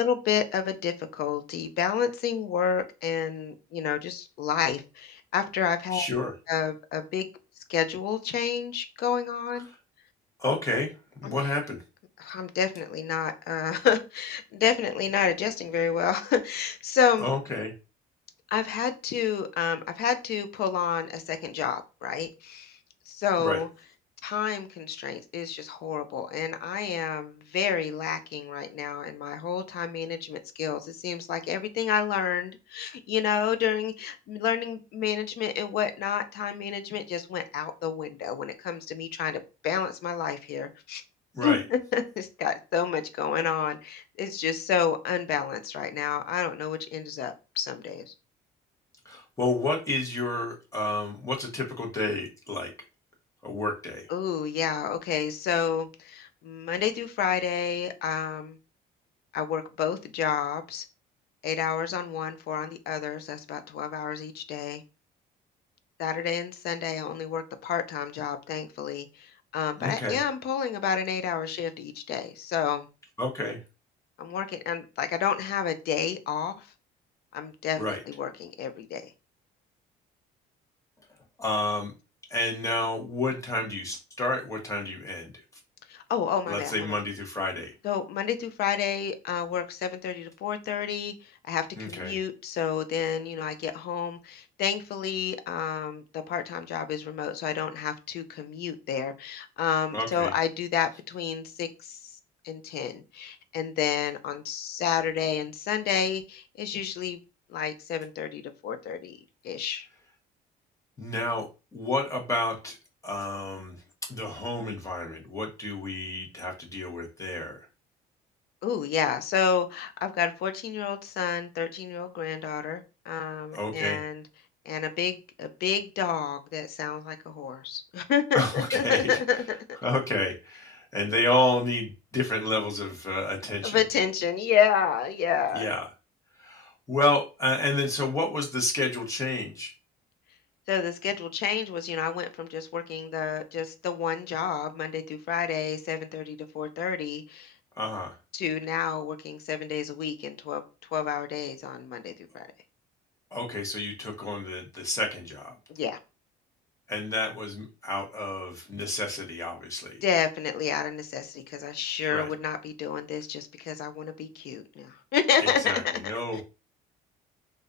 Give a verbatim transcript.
little bit of a difficulty balancing work and, you know, just life after I've had Sure. a a big schedule change going on. Okay. I'm What happened? I'm definitely not, uh, definitely not adjusting very well. So Okay. I've had to, um, I've had to pull on a second job, right? Right. So time constraints is just horrible, and I am very lacking right now in my whole time management skills. It seems like everything I learned, you know, during learning management and whatnot, time management just went out the window when it comes to me trying to balance my life here. Right. It's got so much going on. It's just so unbalanced right now. I don't know which ends up some days. Well, what is your um what's a typical day like? A work day? Oh, yeah. Okay. So Monday through Friday, um, I work both jobs, eight hours on one, four on the other. So that's about twelve hours each day. Saturday and Sunday, I only work the part-time job, thankfully. Um, but I Okay. am pulling about an eight-hour shift each day. So Okay. I'm working, and like I don't have a day off. I'm definitely Right. working every day. Um and now what time do you start? What time do you end? Oh, oh, my Let's bad. say My bad. Monday through Friday. So Monday through Friday, I work seven thirty to four thirty. I have to Okay. commute, so then, you know, I get home. Thankfully, um, the part-time job is remote, so I don't have to commute there. Um, so Okay. I do that between six and ten. And then on Saturday and Sunday, it's usually like seven thirty to four thirty-ish. Now, what about um the home environment? What do we have to deal with there? Oh, yeah. So I've got a fourteen-year-old son, thirteen-year-old granddaughter, um, Okay. and and a big a big dog that sounds like a horse. Okay. Okay. And they all need different levels of uh, Of attention. attention. Yeah, yeah. Yeah. Well, uh, and then so what was the schedule change? So the schedule change was, you know, I went from just working the just the one job Monday through Friday, seven thirty to four thirty, Uh-huh. to now working seven days a week and twelve twelve hour days on Monday through Friday. Okay, so you took on the the second job, Yeah. and that was m- out of necessity, obviously. Definitely out of necessity, because I sure Right. would not be doing this just because I wanna be cute now. Exactly. No.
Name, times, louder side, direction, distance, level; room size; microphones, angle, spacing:
voice 1, 0.0-6.0 6.5-7.3 7.7-9.7 11.2-11.5 12.2-17.3 18.5-22.8 23.1-23.7 24.2-41.0 41.4-48.1 54.1-58.6 59.3-60.8 61.4-64.8 66.0-72.9 74.2-76.7 77.3-79.1 85.9-87.0 87.8-102.1 102.4-107.2 107.5-109.2 109.4-109.9 118.6-124.2 124.7-129.6 133.6-135.7 140.7-147.5 148.3-150.6 150.9-152.4 155.7-156.0 160.0-165.9 166.3-166.4, left 8 dB, 70° left, 0.6 m, -29 dB
voice 2, 5.9-6.3 10.4-10.9 11.2-11.8 17.2-17.7 23.4-23.6 41.3-41.6 49.0-52.7 53.4-54.1 69.8-70.2 73.2-73.6 77.8-78.0 81.4-81.9 82.3-85.3 86.5-87.7 91.8-92.1 99.9-100.3 111.0-112.8 113.0-113.8 114.1-117.6 123.5-124.0 128.3-129.2 129.8-133.8 135.5-135.9 136.4-139.7 147.8-148.2 153.3-155.5 156.9-160.0 162.1-162.3 165.4-165.8 166.1-166.4, left 2 dB, 20° left, 1.1 m, -30 dB
4.0 x 2.5 x 2.5 m
cardioid pair, 110°, 17 cm